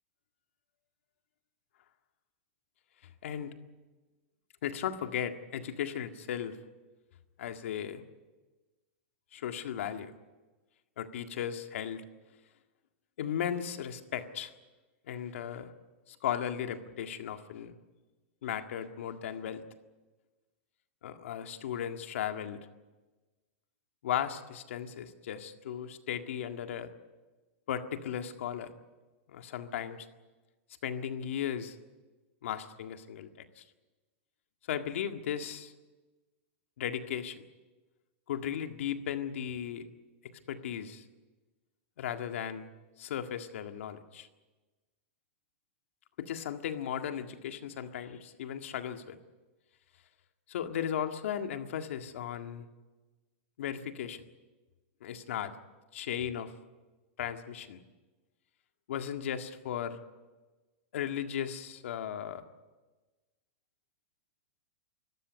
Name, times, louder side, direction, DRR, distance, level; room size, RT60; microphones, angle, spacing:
voice 1, 3.2-3.5 4.6-6.6 7.4-8.0 9.3-10.1 11.0-12.0 13.2-14.5 15.1-15.7 16.1-17.8 18.4-19.6 21.0-22.6 24.0-26.9 27.7-28.7 29.3-30.1 30.8-31.8 32.4-33.6 34.7-35.7 36.8-37.4 38.3-39.9 40.5-41.0 42.0-42.7 43.0-44.3 46.2-49.2 50.5-52.7 53.6-54.2 55.0-55.6 55.9-56.5 57.2-57.8 58.9-60.0 60.9-62.4, left 9 dB, 70° left, 6 dB, 1.9 m, -36 dB
25.5 x 14.5 x 9.5 m, 1.2 s
supercardioid pair, 155°, 7 cm